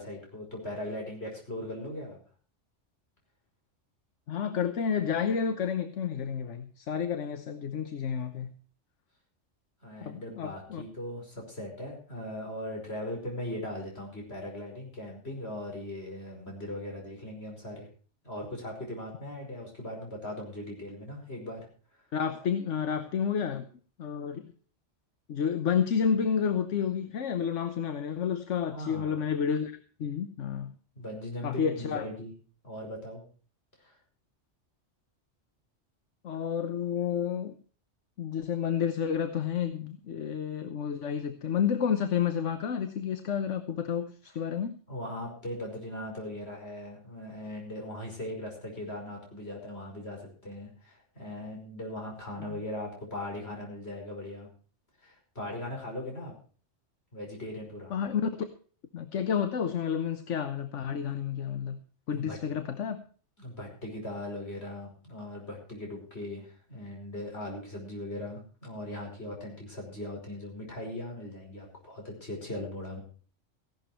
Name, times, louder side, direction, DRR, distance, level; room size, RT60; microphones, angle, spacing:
voice 1, 0.0-2.2 9.8-17.9 18.2-21.6 28.7-29.1 31.0-32.3 32.6-33.2 33.8-33.9 44.9-54.5 55.0-56.3 57.1-57.9 62.1-62.4 63.4-73.0, left 1 dB, 60° left, 0 dB, 5.8 m, -39 dB
voice 2, 4.3-8.5 10.0-10.8 22.1-23.7 24.0-24.5 25.3-29.7 30.0-30.7 31.4-32.1 36.2-37.6 38.2-44.8 52.5-52.6 57.9-58.3 58.9-61.8 62.1-63.0, left 7 dB, 85° left, 9 dB, 1.3 m, -30 dB
16.0 x 11.5 x 4.5 m, 0.41 s
omnidirectional pair, 1.2 m